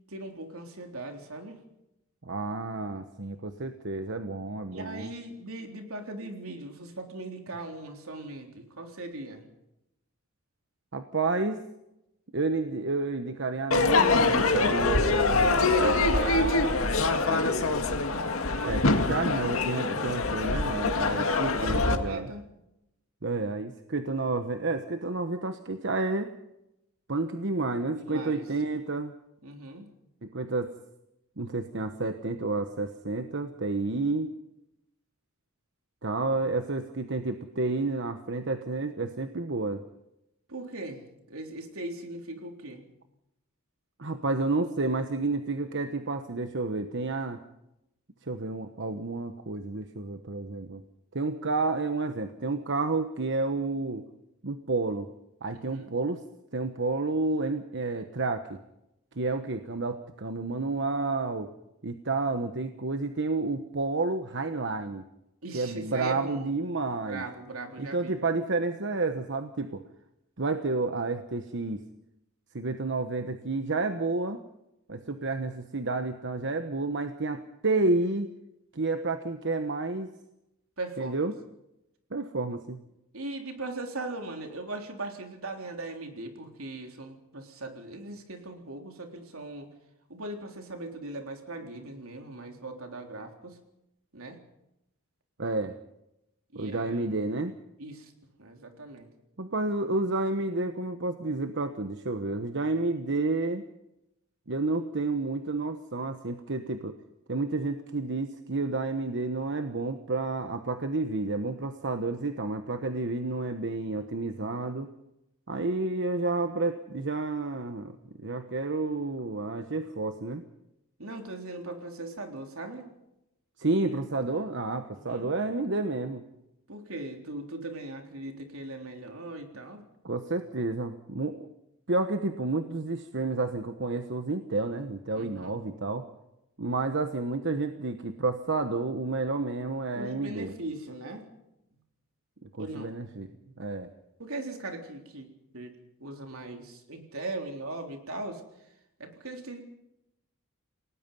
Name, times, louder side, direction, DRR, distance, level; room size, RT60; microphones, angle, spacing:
voice 1, 0.1-1.6 4.7-9.4 15.4-16.8 17.1-17.8 20.9-22.4 27.9-28.5 29.4-29.9 40.5-42.8 55.5-55.9 65.4-66.5 67.1-68.2 80.8-81.2 83.1-89.7 90.1-93.6 94.1-94.4 96.5-97.1 97.8-98.1 98.4-99.1 121.0-122.9 125.0-125.3 126.7-129.8 135.1-135.6 139.9-141.3 142.6-142.9 144.2-145.3 145.5-145.7 146.0-148.4 149.0-149.6, right 2 dB, 80° right, 3 dB, 3.7 m, -39 dB
voice 2, 2.2-5.1 10.9-11.6 12.3-15.4 18.6-22.3 23.2-26.3 27.1-29.1 30.2-30.7 31.4-34.3 36.0-39.8 44.0-47.4 48.2-50.8 51.1-54.0 54.4-55.1 55.4-56.2 56.5-58.6 59.2-61.5 61.8-65.0 65.5-67.3 67.8-69.8 70.4-71.8 72.5-74.4 74.9-78.3 78.7-80.1 81.0-81.3 82.1-82.8 95.4-95.7 96.5-97.5 99.4-103.6 104.5-107.0 107.3-114.9 115.5-120.4 123.6-126.2 130.0-131.5 131.9-136.1 136.6-140.5 142.4-143.3 143.6-143.9, right 3 dB, 60° right, 8 dB, 1.2 m, -30 dB
Crowd / Fireworks, 13.7-22.0, left 3 dB, 75° left, 2.1 m, -24 dB
29.0 x 18.5 x 5.5 m, 0.86 s
head